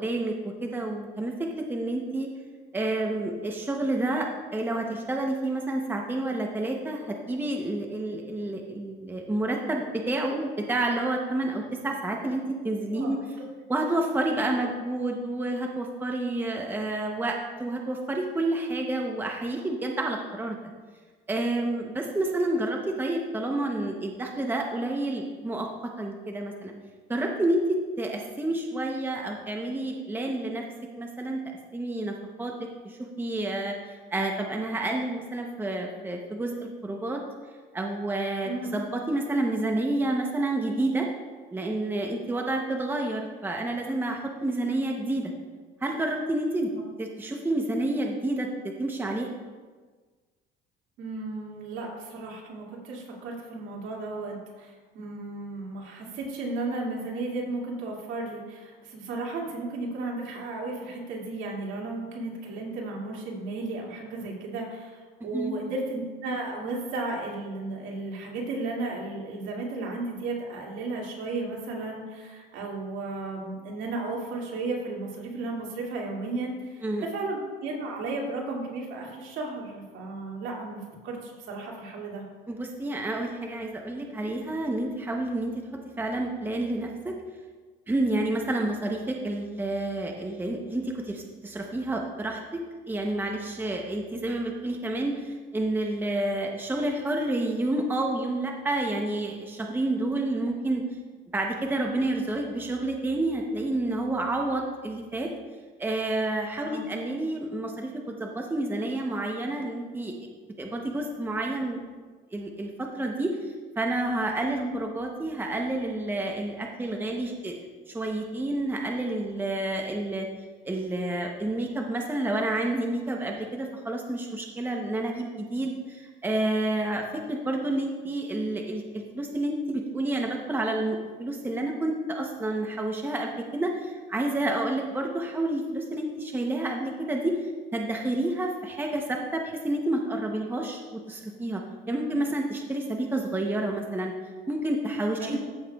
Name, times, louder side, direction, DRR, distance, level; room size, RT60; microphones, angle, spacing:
voice 1, 0.0-2.3 2.7-13.2 13.7-20.6 21.3-26.7 27.1-30.6 31.0-37.2 37.7-41.1 41.5-45.3 45.8-46.7 47.0-49.4 65.3-65.6 76.8-77.1 82.5-85.5 86.0-87.1 87.9-100.8 101.3-105.3 105.8-110.3 110.6-111.8 112.3-117.6 117.9-120.3 120.6-141.6 141.9-144.1 144.5-145.4, right 1 dB, 10° right, 1 dB, 0.8 m, -29 dB
voice 2, 38.5-38.8 46.7-46.8 51.0-82.2 106.6-106.8 114.5-114.8 145.2-145.4, right 2 dB, 70° right, -2 dB, 2.3 m, -34 dB
14.5 x 7.1 x 2.3 m, 1.4 s
cardioid pair, 120°, 20 cm